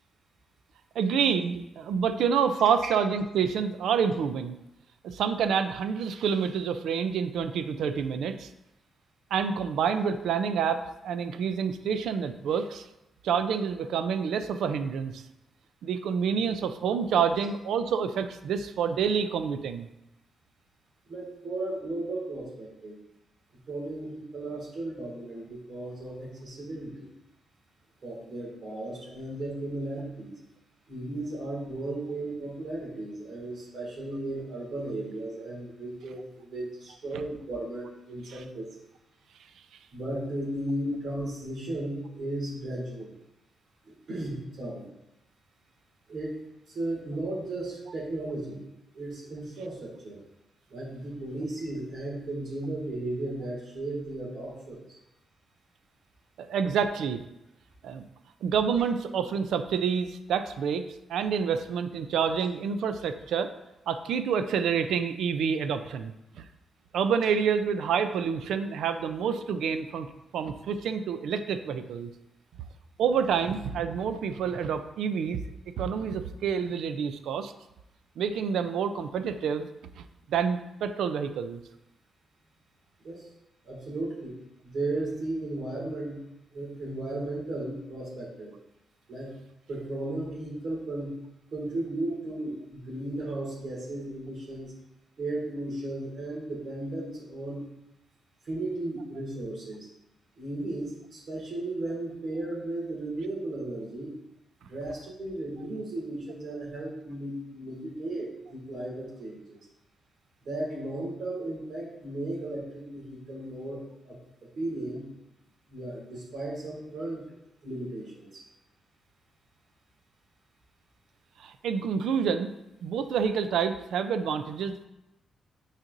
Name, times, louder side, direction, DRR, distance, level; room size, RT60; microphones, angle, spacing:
voice 1, 1.0-4.6 5.0-8.5 9.3-12.8 13.2-15.2 15.8-19.9 56.4-57.2 57.8-58.0 58.4-60.8 61.1-63.5 63.9-66.4 66.9-70.1 70.3-72.1 73.0-75.4 75.8-77.5 78.2-79.7 80.0-81.6 121.4-122.5 122.8-124.8, right 7 dB, 85° right, 9 dB, 0.5 m, -28 dB
voice 2, 21.1-23.0 23.7-27.1 28.0-30.3 30.9-38.7 39.9-43.1 43.9-44.9 46.1-46.4 46.7-48.6 48.9-50.2 50.7-55.0 83.0-83.2 83.7-84.3 84.6-86.2 86.5-88.5 89.1-89.3 89.7-91.2 91.5-94.7 95.2-97.6 98.4-99.9 100.4-104.1 104.7-109.6 110.4-114.2 114.6-115.1 115.7-117.2 117.6-118.4, right 2 dB, 55° right, -3 dB, 2.2 m, -35 dB
8.9 x 4.1 x 2.6 m, 0.91 s
cardioid pair, 140°, 0 cm